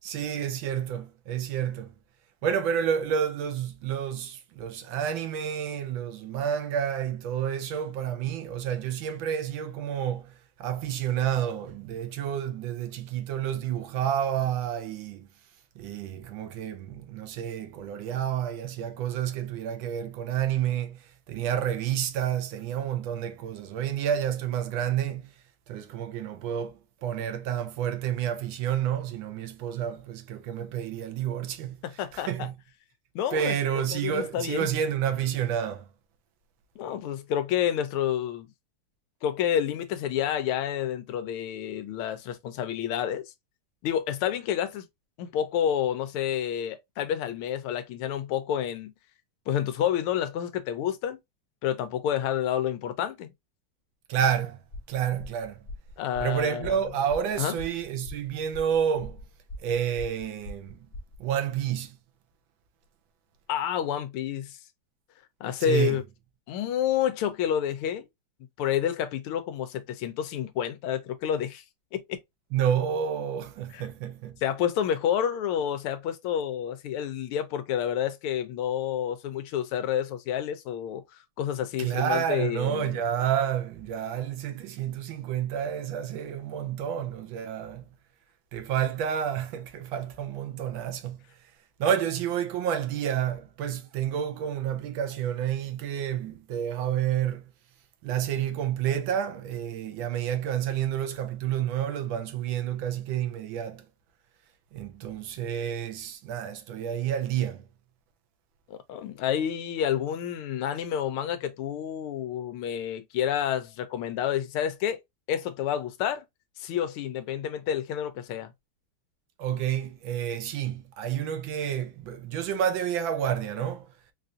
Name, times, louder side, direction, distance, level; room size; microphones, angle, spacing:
voice 1, 0.0-1.9 2.4-15.3 15.8-25.3 25.7-31.8 32.1-32.5 33.3-35.9 54.1-54.6 54.9-55.6 56.2-59.2 59.6-60.8 61.2-62.0 65.6-66.0 72.5-74.4 81.8-87.9 88.5-91.2 91.8-97.4 98.0-103.8 104.7-107.6 119.4-123.9, right 9 dB, 75° right, 1.3 m, -29 dB
voice 2, 31.8-32.5 33.1-33.5 33.9-34.7 36.8-38.5 39.2-43.3 43.8-44.8 45.2-48.9 49.5-51.2 51.6-53.3 56.0-56.7 57.4-57.5 63.5-64.6 65.4-66.0 66.5-68.1 68.6-71.6 71.9-72.2 73.7-73.8 74.4-81.0 81.4-83.0 108.7-115.0 115.3-116.2 116.6-118.5, left 9 dB, 85° left, 1.5 m, -29 dB
sound 1, 54.6-61.3, left 1 dB, 50° left, 1.0 m, -42 dB
4.2 x 2.4 x 2.4 m
omnidirectional pair, 2.3 m